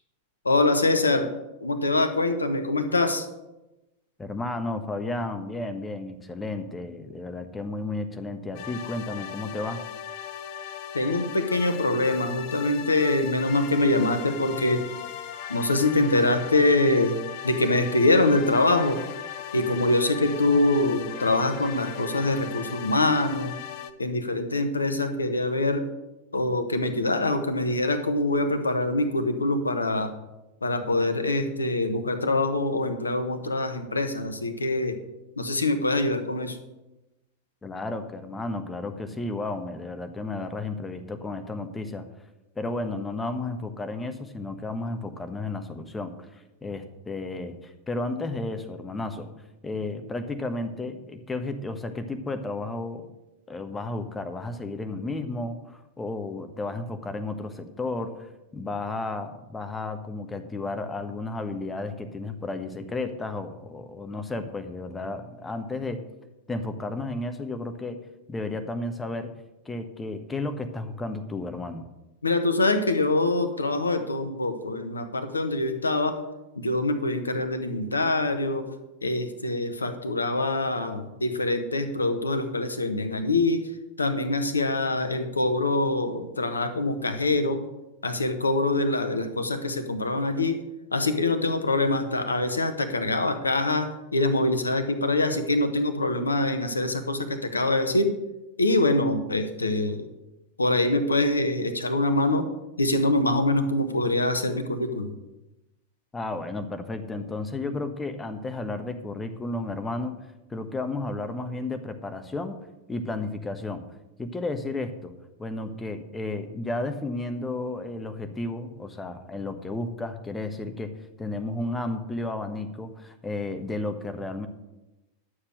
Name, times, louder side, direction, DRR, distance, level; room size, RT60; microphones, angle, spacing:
voice 1, 0.4-1.3 1.6-3.3 10.9-14.9 15.5-17.2 17.4-19.0 19.5-23.6 24.0-25.8 26.3-30.1 30.6-35.0 35.4-36.6 72.2-76.2 76.6-78.6 79.0-83.7 84.0-87.6 88.0-90.6 90.9-98.1 98.6-100.0 100.6-102.5 102.8-105.1, left 2 dB, 75° left, 9 dB, 1.2 m, -24 dB
voice 2, 4.2-9.8 37.6-42.0 42.5-49.3 49.6-53.1 53.5-58.2 58.5-66.0 66.5-68.0 68.3-69.3 69.6-71.8 106.1-110.2 110.5-112.6 112.9-113.8 114.2-115.1 115.4-120.9 121.2-124.5, left 2 dB, 10° left, 8 dB, 1.3 m, -33 dB
sound 1, 8.5-23.9, left 9 dB, 45° left, 0.8 m, -38 dB
11.5 x 7.2 x 6.5 m, 0.99 s
figure-of-eight pair, 90°, 0 cm